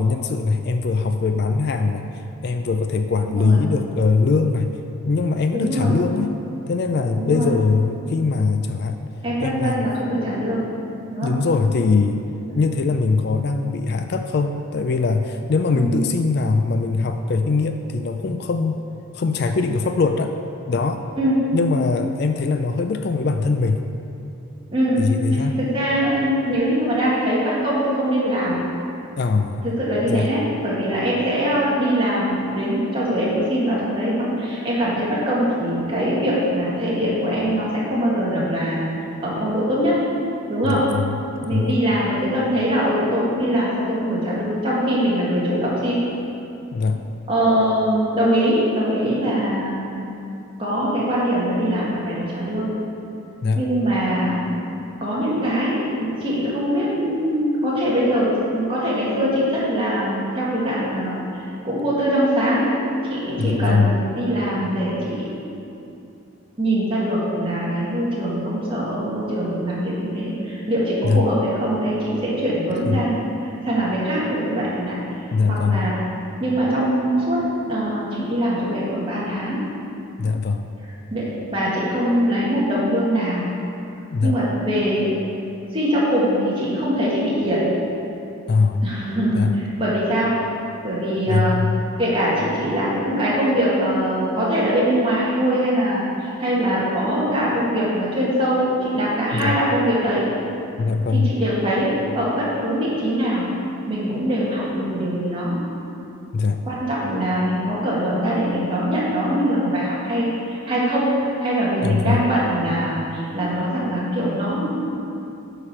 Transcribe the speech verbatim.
nhân sự này, em vừa học về bán hàng này, em vừa có thể quản lý được uh, lương này, nhưng mà em vẫn được trả lương này. Thế nên là bây giờ khi mà chẳng hạn em em làm đúng rồi thì như thế là mình có đang bị hạ thấp không? Tại vì là nếu mà mình tự xin vào mà mình học cái kinh nghiệm thì nó cũng không không trái quy định của pháp luật đó. Đó. Ừ. Nhưng mà em thấy là nó hơi bất công với bản thân mình. Ừ. Thì chị thấy sao? Thực ra nếu như mà đang thấy bất công thì không nên làm. À. Thực sự là như thế này, bởi vì là em sẽ đi làm đến cho dù em có xin vào trong đấy mà em làm trên bất công thì cái việc là thể hiện của em nó sẽ không bao giờ được là ở phong độ tốt nhất, đúng không? Mình đi làm thì tâm thế là tôi đi làm xong tôi phải trả lương trong khi mình là người chủ động xin. Ờ, đồng ý, đồng ý là có cái quan điểm là đi làm phải được trả lương. Dạ. Nhưng mà có những cái chị không biết, có thể bây giờ có thể ngày xưa chị rất là theo cái dạng cũng vô tư trong sáng, chị chỉ cần đi làm để chị nhìn ra được là cái môi trường công sở, môi trường làm việc này liệu chị có phù hợp hay không, nên chị sẽ chuyển hướng ra sang làm việc khác như vậy này. Hoặc là nhưng mà trong suốt uh, chị đi làm cho việc của ba tháng. Dạ vâng. Và chị không lấy một đồng lương nào. Dạ. Nhưng mà về suy cho cùng thì chị không thấy chị bị thiệt. À. Dạ. Bởi vì sao? Bởi vì uh, kể cả chị chỉ làm cái công việc uh, có thể là bên ngoài thôi hay là hay là có cả công việc mà chuyên sâu, chị làm cả hai loại công việc đấy. Dạ. Thì chị đều thấy ở bất cứ vị trí nào mình cũng đều học được điều gì đó. Dạ. Quan trọng là có cởi mở ra để mình đón nhận nó được vào hay hay không, hay là mình đang bận là là nó rằng là kiểu nó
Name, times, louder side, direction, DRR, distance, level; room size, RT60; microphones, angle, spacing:
voice 1, 0.0-4.7 5.0-6.3 6.7-9.0 9.4-9.9 11.2-12.2 12.6-18.8 19.1-20.3 20.7-21.0 21.5-23.8 25.0-25.6 29.2-29.7 30.1-30.3 40.6-41.1 41.5-41.8 46.7-47.0 53.4-53.6 63.4-64.0 71.0-71.3 72.9-73.0 75.3-75.9 80.2-80.7 84.1-84.4 88.5-88.9 89.4-89.5 91.3-91.8 99.3-99.5 100.8-101.3 106.3-106.6 111.8-112.2, left 4 dB, 50° left, 7 dB, 0.3 m, -21 dB
voice 2, 3.2-3.6 5.5-5.9 7.2-7.5 9.2-10.7 11.1-11.4 12.5-12.6 15.7-16.1 21.2-21.4 24.7-25.1 25.3-28.6 29.6-38.8 39.2-40.0 40.5-40.9 41.5-46.0 47.3-50.0 50.6-52.7 53.6-54.4 55.0-62.7 63.0-65.3 66.6-75.0 75.5-76.0 76.4-77.4 77.7-79.6 81.1-83.4 84.2-85.1 85.7-87.7 88.8-90.4 90.8-91.6 92.0-100.3 101.1-103.5 103.9-105.6 106.7-114.8, equal, 25° right, -7 dB, 1.9 m, -22 dB
8.6 x 5.0 x 6.0 m, 2.7 s
head